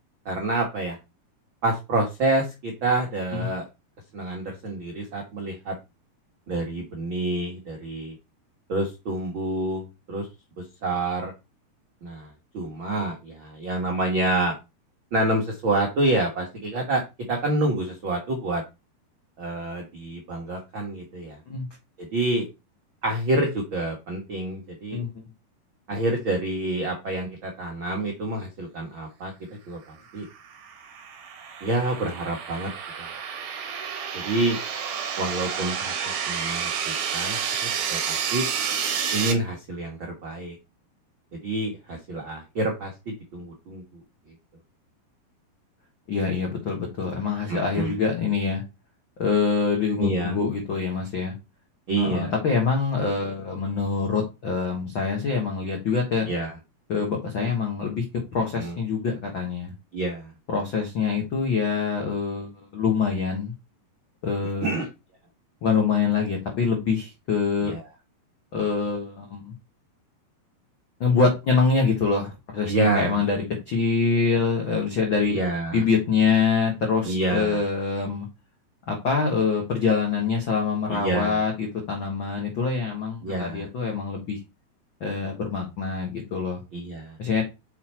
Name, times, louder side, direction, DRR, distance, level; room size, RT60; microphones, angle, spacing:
voice 1, 0.2-1.0 1.6-3.6 4.1-5.8 6.5-8.1 8.7-9.8 10.1-10.3 10.8-11.3 12.0-12.3 12.5-14.5 15.1-17.0 17.3-18.6 19.4-21.4 22.0-22.5 23.0-25.0 25.9-29.3 29.7-30.3 31.6-32.7 33.0-33.1 34.1-34.6 35.2-38.4 39.1-40.6 41.4-43.8 47.5-47.9 50.0-50.3 51.9-52.3 56.3-56.5 58.5-58.8 59.9-60.3 64.6-64.9 67.6-67.8 72.7-73.2 75.3-75.8 77.0-77.6 80.9-81.4 83.2-83.7 86.7-87.2, right 2 dB, 85° right, 0 dB, 1.1 m, -27 dB
voice 2, 24.9-25.2 46.1-48.6 49.2-51.3 52.0-56.3 56.9-58.0 58.3-59.7 60.5-63.5 64.2-64.8 65.6-67.7 68.5-69.5 71.0-75.4 75.7-78.3 78.9-84.4 85.0-86.6 87.2-87.4, left 5 dB, 80° left, 0 dB, 1.1 m, -25 dB
sound 1, 30.4-39.3, right 7 dB, 65° right, 2.4 m, -30 dB
6.7 x 4.5 x 4.4 m, 0.25 s
omnidirectional pair, 4.6 m